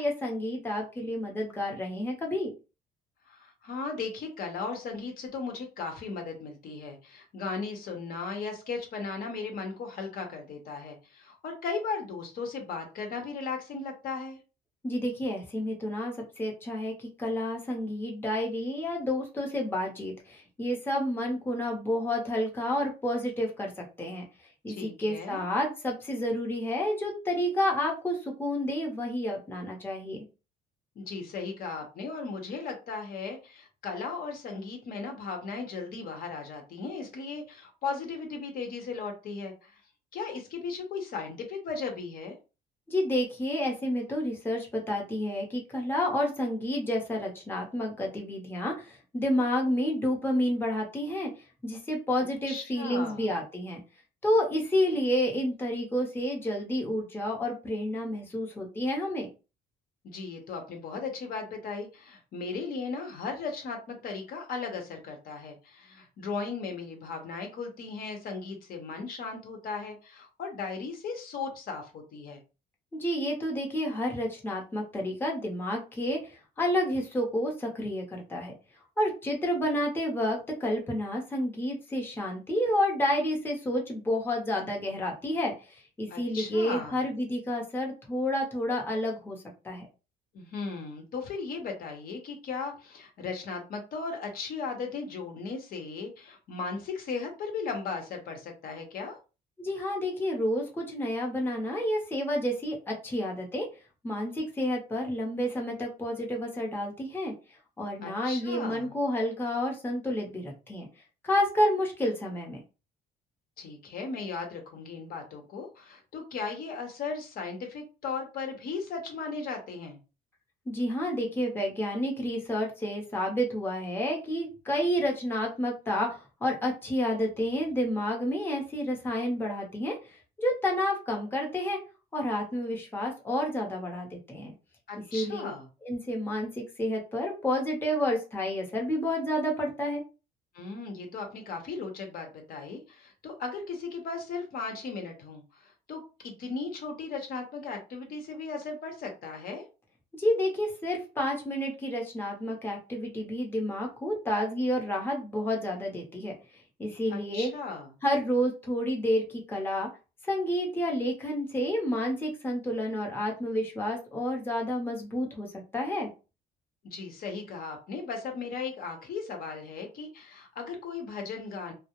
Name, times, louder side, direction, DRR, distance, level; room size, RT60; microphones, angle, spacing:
voice 1, 0.0-2.5 14.8-24.2 24.6-30.2 42.9-51.3 51.6-53.8 54.2-59.3 72.9-78.5 79.0-89.9 99.6-103.7 104.0-107.3 107.8-110.9 111.2-112.6 120.7-131.8 132.1-134.5 135.0-135.5 135.8-140.0 150.1-156.3 156.8-157.5 158.0-159.9 160.2-166.1, left 1 dB, 15° left, 0 dB, 0.7 m, -30 dB
voice 2, 3.3-14.4 24.7-25.4 31.0-39.8 40.1-42.4 52.2-53.3 60.0-72.4 86.1-87.0 90.3-99.2 108.0-108.9 113.6-120.0 134.9-135.7 140.5-149.6 157.1-157.9 166.8-171.7, left 4 dB, 60° left, 3 dB, 0.8 m, -37 dB
2.3 x 2.0 x 2.9 m, 0.31 s
cardioid pair, 110°, 17 cm